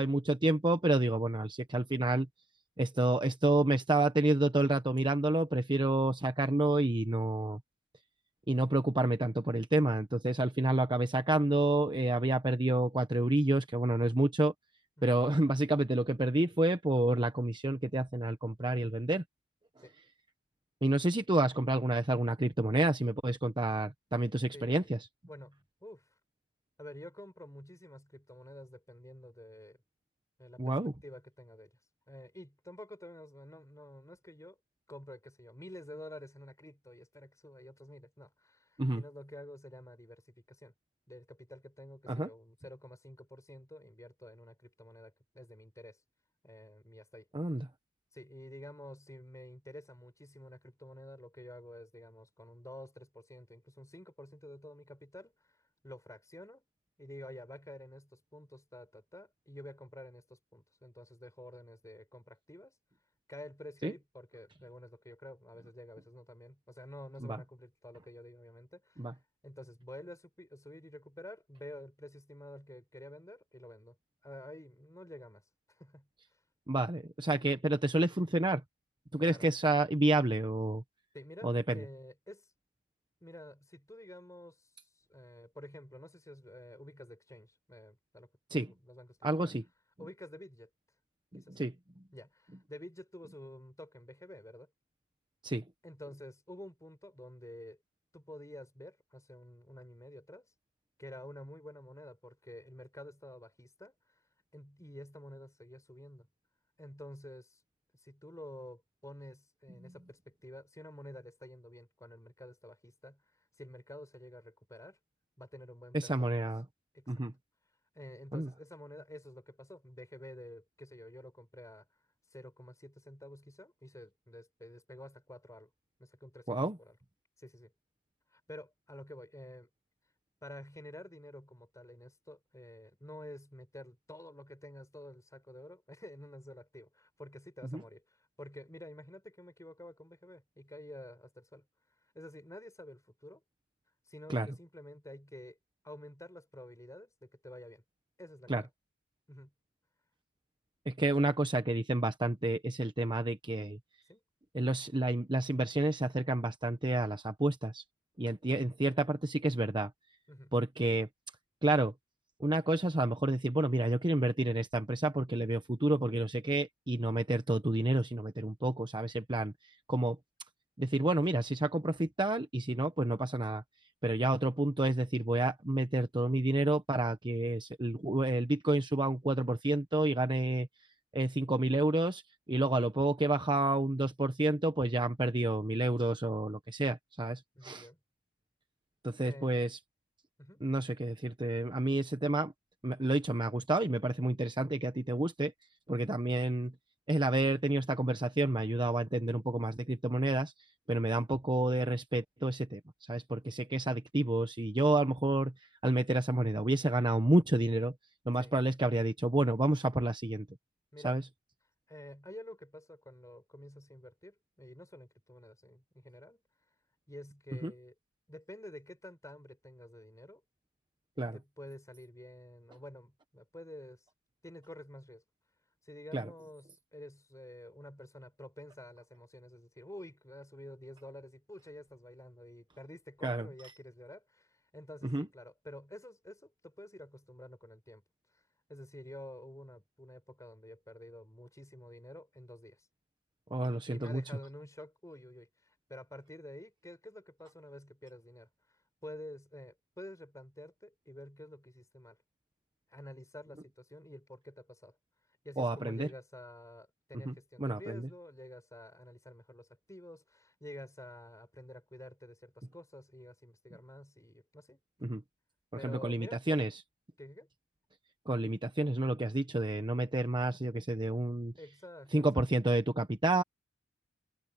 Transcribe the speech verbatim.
mucho tiempo, pero digo, bueno, si es que al final esto, esto me estaba teniendo todo el rato mirándolo, prefiero sacarlo y no, y no preocuparme tanto por el tema. Entonces al final lo acabé sacando, eh, había perdido cuatro eurillos, que bueno, no es mucho, pero básicamente lo que perdí fue por la comisión que te hacen al comprar y el vender. Y no sé si tú has comprado alguna vez alguna criptomoneda, si me puedes contar también tus experiencias. Sí. Bueno, uff. A ver, yo compro muchísimas criptomonedas dependiendo de, de la wow. perspectiva que tenga de ellas. Eh, y tampoco tenemos, no, no, no es que yo compre, qué sé yo, miles de dólares en una cripto y espera que suba y otros miles, no. Uh-huh. Sino lo que hago se llama diversificación. Del capital que tengo, que es un cero coma cinco por ciento, invierto en una criptomoneda que es de mi interés. Eh, y hasta ahí. Anda. Sí, y digamos, si me interesa muchísimo una criptomoneda, lo que yo hago es, digamos, con un dos, tres por ciento, incluso un cinco por ciento de todo mi capital, lo fracciono y digo, oye, va a caer en estos puntos, ta, ta, ta, y yo voy a comprar en estos puntos. Entonces dejo órdenes de compra activas, cae el precio ¿Sí? ahí, porque según es lo que yo creo, a veces llega, a veces no también. O sea, no, no se Va. van a cumplir todo lo que yo digo, obviamente. Va. Entonces vuelve a, subi- a subir y recuperar, veo el precio estimado al que quería vender y lo vendo. Ahí no llega más. Vale, o sea que, pero ¿te suele funcionar? ¿Tú crees claro. que es uh, viable o, sí, mira, o depende? Eh, es, mira, si tú digamos, eh, por ejemplo, no sé si es, eh, ubicas de exchange. Eh, lo que, sí, los bancos algo sí. Ubicas de Bitget. Quizás. Sí. Ya, de Bitget tuvo su token B G B, ¿verdad? Sí. Entonces hubo un punto donde tú podías ver, hace un, un año y medio atrás, que era una muy buena moneda porque el mercado estaba bajista en, y esta moneda seguía subiendo. Entonces, si tú lo pones en esa perspectiva, si una moneda le está yendo bien cuando el mercado está bajista, si el mercado se llega a recuperar, va a tener un buen esa moneda. Exacto. Uh-huh. Eh, entonces, uh-huh. esa moneda, eso es lo que pasó. B G B de, qué sé yo, yo lo compré a cero coma siete centavos quizá y se despe- despegó hasta cuatro algo. Me saqué un tres wow. por algo. Sí, sí, sí. Pero a lo que voy, eh, para generar dinero como tal en esto, eh, no es meter todo lo que tengas, todo el saco de oro en un solo activo, porque así te vas uh-huh. a morir. Porque, mira, imagínate que yo me equivocaba con B G B y caía hasta el suelo. Es decir, nadie sabe el futuro, sino claro. que simplemente hay que aumentar las probabilidades de que te vaya bien. Esa es la claro. uh-huh. Es que una cosa que dicen bastante es el tema de que ¿Sí? los, la, las inversiones se acercan bastante a las apuestas. Y en, en cierta parte sí que es verdad. Porque, claro, una cosa es a lo mejor decir, bueno, mira, yo quiero invertir en esta empresa porque le veo futuro, porque no sé qué, y no meter todo tu dinero, sino meter un poco, ¿sabes? En plan, como decir, bueno, mira, si saco profit tal, y si no, pues no pasa nada. Pero ya otro punto es decir, voy a meter todo mi dinero para que el, el Bitcoin suba un cuatro por ciento y gane eh, cinco mil euros, y luego a lo poco que baja un dos por ciento, pues ya han perdido mil euros o lo que sea, ¿sabes? Entonces, pues... no sé qué decirte. A mí ese tema, lo he dicho, me ha gustado y me parece muy interesante que a ti te guste, porque también el haber tenido esta conversación me ha ayudado a entender un poco más de criptomonedas, pero me da un poco de respeto ese tema, ¿sabes? Porque sé que es adictivo. Si yo a lo mejor al meter esa moneda hubiese ganado mucho dinero, lo más probable es que habría dicho, bueno, vamos a por la siguiente, Mira, ¿sabes? Eh, hay algo que pasa cuando comienzas a invertir, y no solo en criptomonedas, en, en general, y es que uh-huh. depende de qué tanta hambre tengas de dinero, claro. te puede salir bien, o bueno, puedes, tienes, corres más riesgo. Si digamos claro. eres eh, una persona propensa a las emociones, es decir, uy, has subido diez dólares y pucha, ya estás bailando y perdiste cuatro claro. y ya quieres llorar, entonces uh-huh. sí, claro, pero eso, eso te puedes ir acostumbrando con el tiempo. Es decir, yo hubo una, una época donde yo he perdido muchísimo dinero en dos días. Oh, lo siento y me mucho. Me ha dejado en un shock, uy, uy, uy. Pero a partir de ahí, ¿qué, qué es lo que pasa una vez que pierdes dinero? Puedes, eh, puedes replantearte y ver qué es lo que hiciste mal. Analizar la situación y el por qué te ha pasado. Y así o es aprender. Llegas a tener uh-huh. gestión bueno, de riesgo, aprender. Llegas a analizar mejor los activos, llegas a aprender a cuidarte de ciertas cosas y llegas a investigar más y así. Uh-huh. Por Pero, ejemplo, con limitaciones. ¿Qué, qué, qué? Con limitaciones, ¿no? Lo que has dicho de no meter más, yo qué sé, de un Exacto. cinco por ciento de tu capital.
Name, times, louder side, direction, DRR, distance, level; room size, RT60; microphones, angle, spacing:
voice 1, 0.0-2.3 2.8-7.6 8.5-14.5 15.0-19.2 20.8-25.0 30.6-30.9 38.8-39.0 42.1-42.3 47.3-47.7 63.8-63.9 67.3-67.4 69.0-69.1 76.7-78.6 79.1-80.8 81.4-81.8 88.5-88.7 89.2-89.6 91.3-91.7 95.4-95.6 115.9-116.6 117.1-117.3 118.3-118.5 126.5-126.8 137.7-137.8 144.3-144.5 148.5-148.6 150.9-153.8 154.5-157.8 158.2-159.9 160.5-161.1 161.6-161.9 162.4-169.5 169.9-170.2 170.8-173.6 174.0-180.7 181.1-182.2 182.5-187.9 189.0-189.8 190.6-192.5 192.8-195.5 195.9-196.7 197.1-200.5 200.9-202.8 203.1-205.5 205.8-207.9 208.3-210.5 211.0-211.2 217.6-217.7 221.2-221.4 226.1-226.3 233.2-233.4 235.1-235.2 243.5-244.2 255.6-256.1 257.2-257.3 257.6-258.0 265.0-265.2 265.8-266.7 268.3-271.5 272.1-273.4, right 2 dB, 25° right, 1.2 m, -29 dB
voice 2, 24.5-24.9 25.3-26.2 26.8-29.8 30.4-31.8 32.1-34.6 34.9-40.7 41.1-46.0 46.4-47.3 48.1-55.6 55.8-56.6 57.0-62.8 63.3-69.1 69.4-74.0 74.2-75.4 75.7-76.1 79.2-79.5 81.1-82.5 83.2-84.7 85.1-89.5 90.0-90.7 91.3-91.7 92.1-94.7 95.8-97.8 98.1-100.5 101.0-103.9 104.5-106.3 106.8-107.6 108.0-113.2 113.6-115.0 115.4-116.5 116.9-117.1 117.9-121.9 122.3-125.7 126.0-127.0 127.4-127.7 128.3-129.7 130.4-141.7 142.1-143.4 144.1-145.6 145.8-147.8 148.2-148.7 149.3-149.5 154.1-154.2 158.9-159.0 160.3-160.5 187.5-188.0 189.2-189.7 190.4-190.7 208.4-208.6 210.9-211.3 211.9-216.4 217.1-218.0 218.3-220.4 221.3-224.0 224.4-225.2 225.8-238.0 238.7-242.9 243.9-252.2 252.9-255.0 255.4-264.8 265.8-266.7 267.2-267.5 271.6-272.4, left 1 dB, 15° left, 7.0 m, -50 dB
open air
head